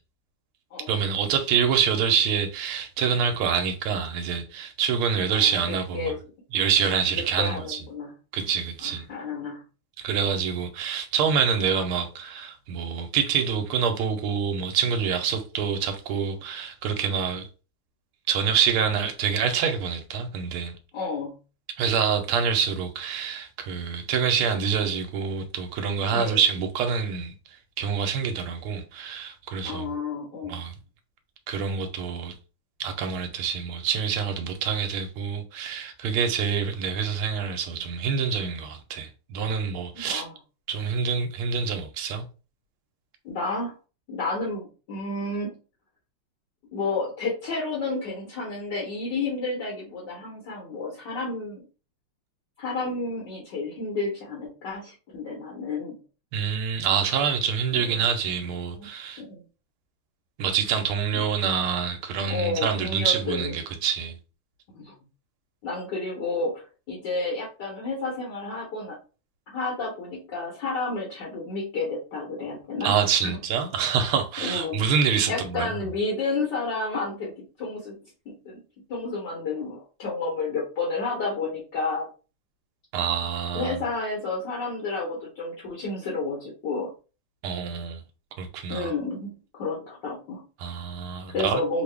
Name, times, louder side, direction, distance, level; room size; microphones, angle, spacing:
voice 1, 0.9-6.1 6.5-7.8 8.3-9.1 10.0-17.5 18.3-20.7 21.8-27.3 27.8-30.0 30.4-30.7 31.5-32.3 32.8-40.2 40.7-42.2 56.3-59.2 60.4-64.2 72.8-75.9 82.9-83.8 87.4-88.0 88.4-88.9 90.6-91.6, right 7 dB, 80° right, 1.5 m, -26 dB
voice 2, 7.4-8.1 8.8-9.6 20.9-21.4 26.1-26.4 29.6-30.6 40.0-40.3 43.2-43.7 44.1-45.6 46.7-51.6 52.6-56.0 57.7-58.0 58.8-58.9 59.2-59.4 61.1-61.2 62.3-63.5 64.7-64.9 65.6-69.0 69.5-72.9 73.2-73.4 74.4-74.8 75.3-77.3 77.6-78.0 78.3-78.6 78.9-82.1 83.5-86.9 88.7-90.4 91.3-91.8, left 3 dB, 60° left, 1.4 m, -31 dB
3.6 x 2.3 x 3.2 m
omnidirectional pair, 2.4 m